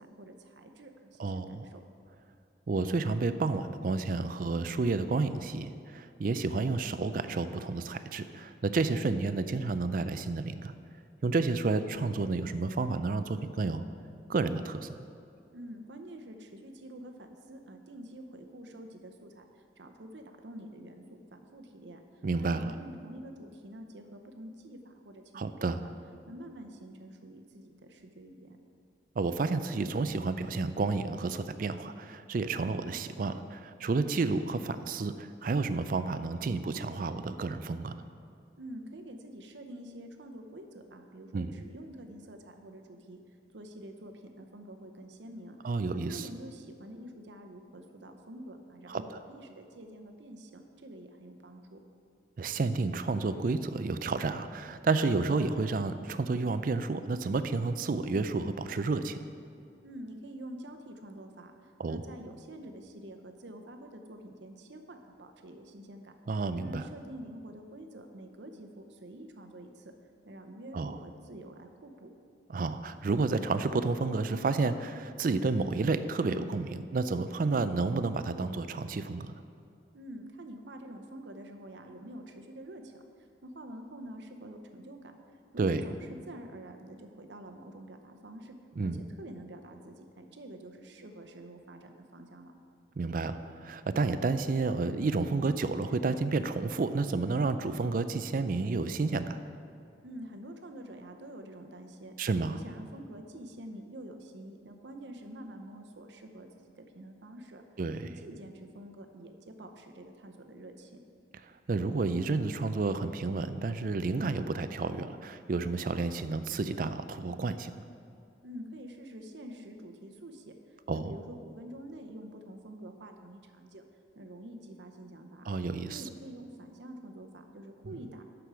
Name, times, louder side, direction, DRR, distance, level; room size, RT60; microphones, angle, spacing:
voice 1, 0.0-1.8 15.5-22.0 22.4-25.9 26.3-28.6 38.6-43.2 43.5-51.8 59.8-66.1 66.6-69.9 70.3-72.1 79.9-83.0 83.4-85.1 85.5-88.5 88.8-88.9 89.2-92.5 100.0-102.1 102.5-107.6 108.0-110.9 118.4-120.5 120.9-123.8 124.2-125.5 125.9-128.2, right 1 dB, 75° right, 5 dB, 0.8 m, -47 dB
voice 2, 1.2-1.6 2.7-10.7 11.2-13.8 14.3-14.9 22.2-22.6 25.3-25.8 29.2-37.9 41.3-41.5 45.6-46.3 48.9-49.0 52.4-59.2 61.8-62.0 66.3-66.8 70.7-71.0 72.5-79.3 85.6-85.8 88.8-89.0 93.0-99.4 102.2-102.5 107.8-108.1 111.7-117.7 120.9-121.2 125.5-126.0, right 3 dB, 50° right, 11 dB, 0.4 m, -30 dB
8.2 x 6.1 x 6.1 m, 2.4 s
head